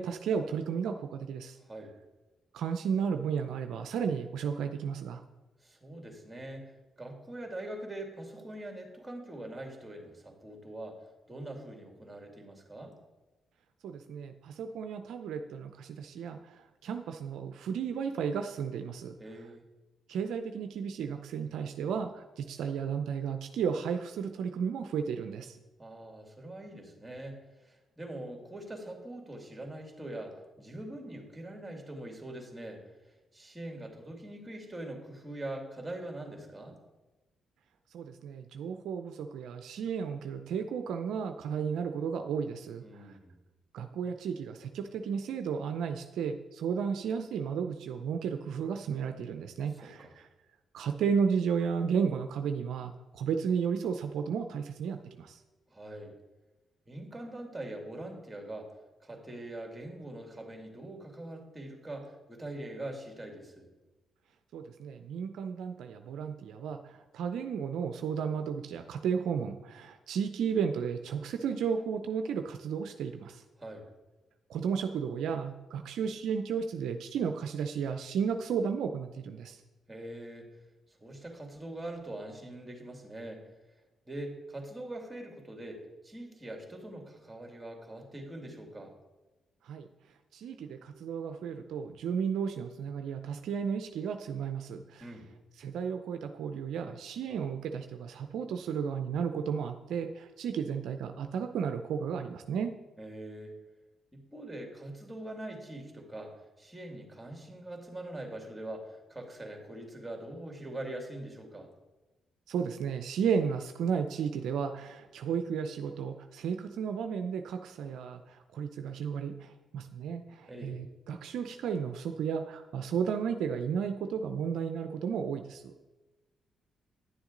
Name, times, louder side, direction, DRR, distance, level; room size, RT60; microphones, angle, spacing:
voice 1, 0.0-1.6 2.5-5.2 13.8-19.2 20.1-25.6 37.9-43.1 43.7-50.3 50.7-55.4 64.5-73.4 74.5-79.6 89.6-89.9 90.3-95.1 95.6-102.7 112.5-125.7, right 6 dB, 75° right, 6 dB, 0.5 m, -33 dB
voice 2, 1.6-1.9 5.6-11.0 11.3-13.0 19.2-19.6 25.8-32.8 33.3-36.8 42.8-43.3 50.0-50.2 55.7-56.1 56.9-58.7 59.0-63.7 73.6-73.9 79.9-80.5 81.0-83.4 84.0-88.9 95.0-95.3 103.0-103.5 104.1-111.7 120.5-120.8, right 1 dB, 15° right, 1 dB, 2.5 m, -43 dB
10.0 x 7.0 x 3.8 m, 1.1 s
supercardioid pair, 50°, 0 cm